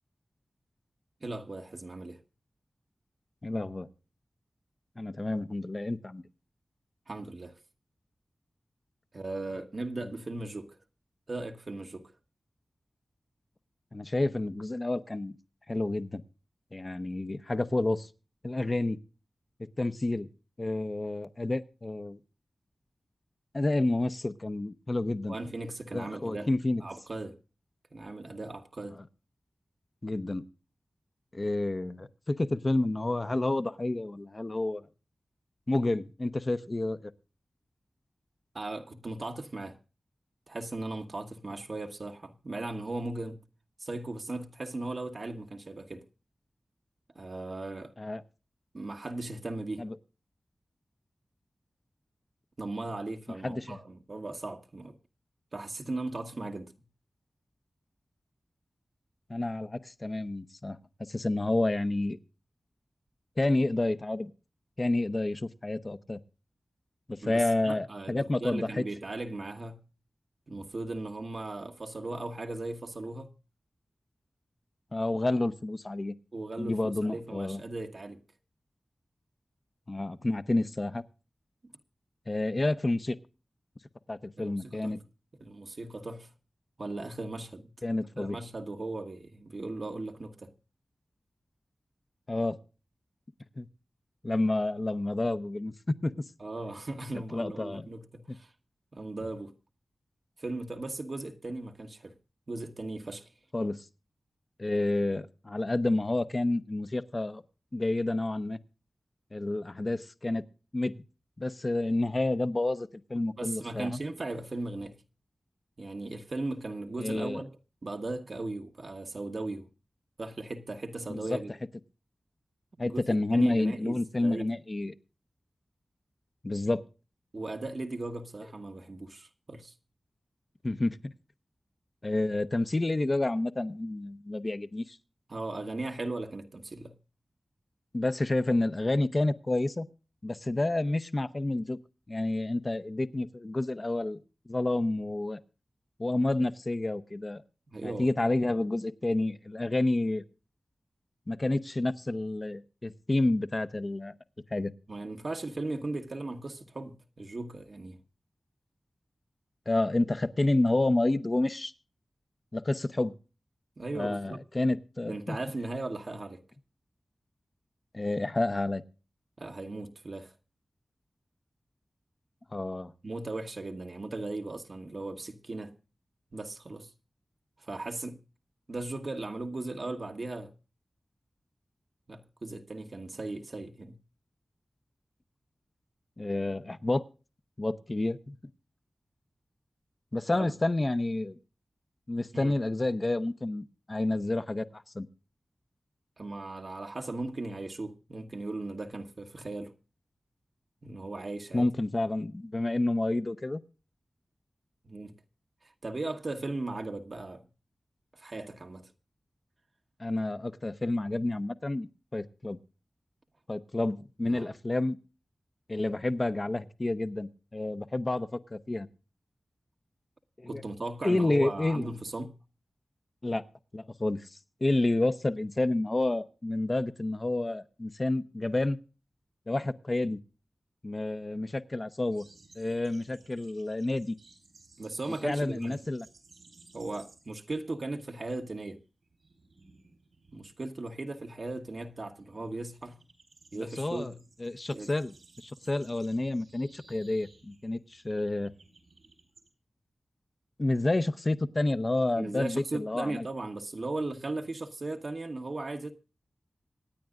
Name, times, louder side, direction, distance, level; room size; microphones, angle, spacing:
voice 1, 1.2-2.2 7.1-7.6 9.1-10.8 11.3-12.1 25.3-26.5 26.8-27.3 27.9-29.0 38.5-39.8 40.5-43.4 43.8-46.0 47.1-47.9 48.7-49.9 52.6-55.0 55.5-56.7 67.2-69.8 70.5-73.3 76.3-78.2 81.6-81.7 84.4-85.0 85.4-86.3 86.8-87.7 88.2-90.5 96.4-98.5 98.9-99.5 100.4-102.1 102.5-103.3 113.4-115.0 115.8-117.5 117.8-119.7 120.2-121.5 122.8-123.0 123.3-124.5 127.3-129.7 135.3-137.0 147.7-148.1 154.9-158.0 163.8-164.4 165.1-166.4 169.4-170.3 173.0-175.7 176.3-176.9 177.6-178.2 178.7-180.5 182.1-184.0 190.4-190.5 192.3-192.5 196.2-199.7 200.8-201.7 204.8-205.2 205.6-207.4 208.1-208.9 214.3-214.5 220.5-222.3 234.8-235.8 236.7-238.8 240.3-243.0 243.5-244.2 244.7-244.9 252.2-255.9, right 2 dB, 55° right, 1.2 m, -37 dB
voice 2, 3.4-3.9 5.0-6.2 13.9-15.4 15.7-16.2 16.7-18.1 18.4-19.0 19.6-20.3 20.6-22.2 23.5-25.3 25.9-26.8 30.0-30.5 31.3-34.9 35.7-37.1 48.0-48.2 49.8-50.0 53.4-53.8 59.3-62.2 63.4-64.3 64.8-66.2 67.1-68.8 74.9-76.1 76.6-77.6 79.9-81.0 82.3-83.2 84.1-85.0 87.8-88.4 92.3-92.6 93.6-93.7 94.2-96.1 97.3-97.9 103.5-103.8 104.6-107.4 107.7-108.6 109.3-110.4 110.7-111.0 111.4-114.0 117.0-117.4 121.1-121.4 122.8-124.9 126.4-126.8 130.6-131.1 132.0-135.0 137.9-139.9 140.2-141.8 142.1-144.2 144.5-145.4 146.0-147.4 147.8-150.2 151.3-154.1 154.5-154.7 159.7-161.7 162.5-163.1 163.9-165.4 167.9-168.8 172.5-172.9 186.2-187.0 187.6-188.4 190.1-191.4 192.1-195.1 201.5-203.6 210.0-212.6 213.5-215.0 215.7-218.9 220.4-220.6 221.0-221.8 223.2-223.4 223.7-228.8 229.5-230.2 230.8-232.3 232.6-234.2 235.2-236.0 243.5-244.1 244.4-248.5 250.6-253.2, left 2 dB, 40° left, 0.9 m, -29 dB
sound 1, 232.1-237.5 237.8-238.1 238.4-249.5, right 3 dB, 90° right, 3.9 m, -59 dB
26.0 x 9.4 x 2.5 m
cardioid pair, 50°, 0 cm